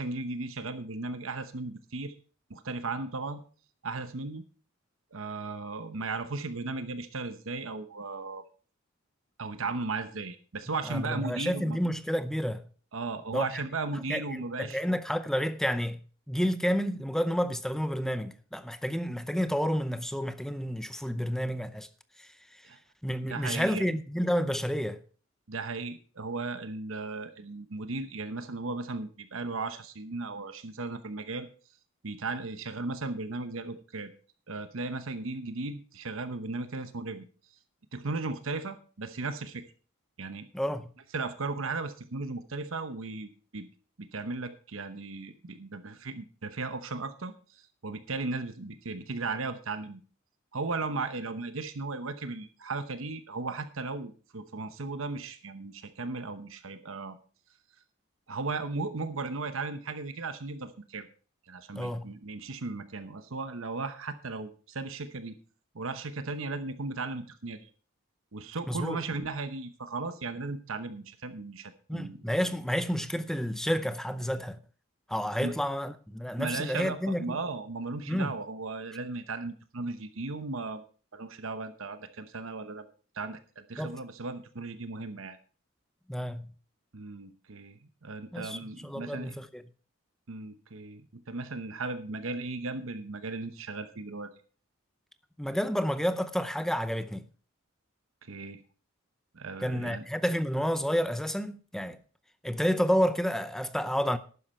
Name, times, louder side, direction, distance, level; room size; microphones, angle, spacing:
voice 1, 0.0-2.1 2.5-3.4 3.8-4.5 5.1-8.4 9.4-11.8 12.9-14.8 22.6-22.8 23.2-23.8 25.5-31.5 32.0-34.1 34.5-37.2 37.9-39.6 40.2-40.5 41.1-43.7 44.1-50.0 50.5-57.2 58.3-61.1 61.5-65.4 65.7-67.7 68.3-72.2 75.4-75.5 76.4-80.8 81.1-82.9 83.1-85.4 86.9-89.3 90.3-94.3 98.2-98.6 99.3-100.0, right 3 dB, 70° right, 0.9 m, -36 dB
voice 2, 10.9-12.6 13.3-13.6 14.1-14.2 14.6-16.0 16.3-21.9 22.2-22.3 23.0-25.0 40.5-40.9 61.7-62.1 68.7-69.0 71.9-74.6 75.1-77.4 78.1-78.3 83.8-84.0 86.1-86.5 88.3-89.6 95.4-97.2 99.6-102.0 102.4-104.2, equal, ahead, 0.6 m, -30 dB
12.0 x 9.5 x 4.4 m
head